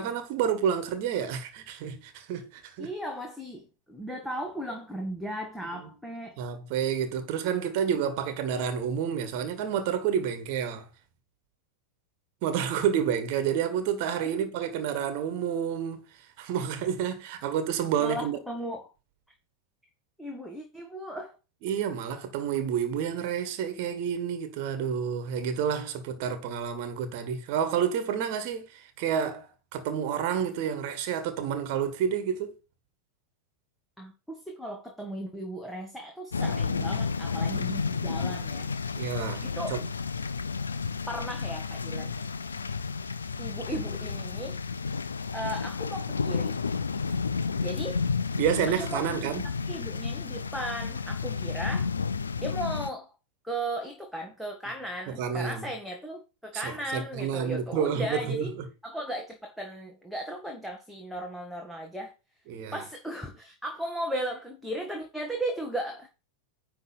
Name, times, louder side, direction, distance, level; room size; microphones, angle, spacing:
voice 1, 0.0-2.9 6.4-10.8 12.4-16.0 16.4-18.4 21.6-32.5 39.0-39.8 48.4-49.4 55.2-55.7 56.5-58.5 62.5-62.8, right 8 dB, 45° right, 1.5 m, -29 dB
voice 2, 2.8-6.4 18.0-18.9 20.2-21.3 34.0-38.7 39.4-39.8 41.1-42.2 43.4-44.6 45.3-46.6 47.6-48.0 48.7-51.9 52.4-53.1 53.4-58.6 58.8-62.1 62.7-66.1, right 1 dB, ahead, 1.4 m, -36 dB
sound 1, 36.3-52.9, left 5 dB, 75° left, 0.5 m, -31 dB
9.7 x 3.4 x 5.7 m
figure-of-eight pair, 90°, 0 cm